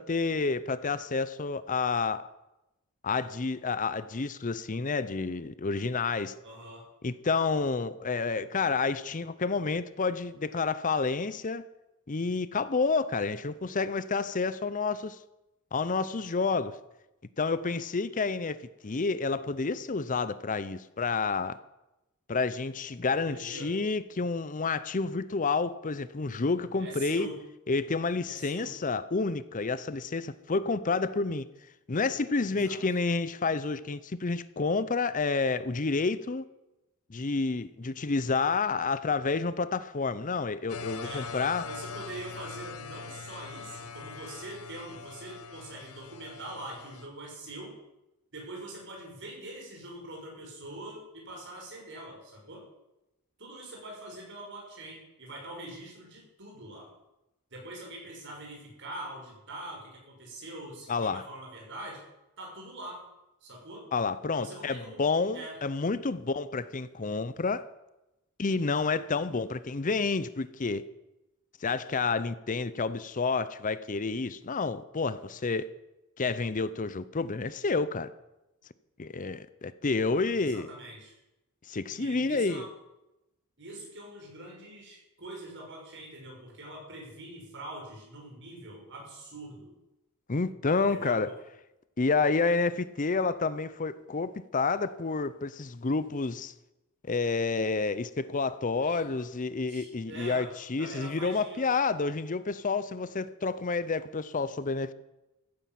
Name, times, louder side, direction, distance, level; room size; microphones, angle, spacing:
voice 1, 0.0-2.3 3.0-6.3 7.0-11.6 12.1-15.2 15.7-16.8 17.4-21.6 22.3-27.3 27.7-31.5 31.9-36.4 37.1-41.7 60.9-61.2 63.9-67.7 68.4-70.8 71.6-75.7 76.2-78.1 79.0-80.7 81.7-82.6 90.3-91.3 92.0-96.5 97.0-104.9, left 4 dB, 35° left, 0.6 m, -29 dB
voice 2, 6.4-6.8 23.1-23.7 26.8-27.4 28.3-28.7 32.5-32.8 41.0-41.3 41.7-47.7 48.3-52.6 53.4-56.9 57.5-62.0 62.4-63.0 63.4-63.9 64.3-65.6 80.4-81.2 81.9-82.7 83.6-89.7 90.7-91.2 98.7-99.2 99.7-100.5 100.8-101.8, right 1 dB, 55° right, 6.0 m, -44 dB
sound 1, 40.7-47.1, left 5 dB, 85° left, 1.3 m, -42 dB
15.0 x 10.5 x 7.5 m
head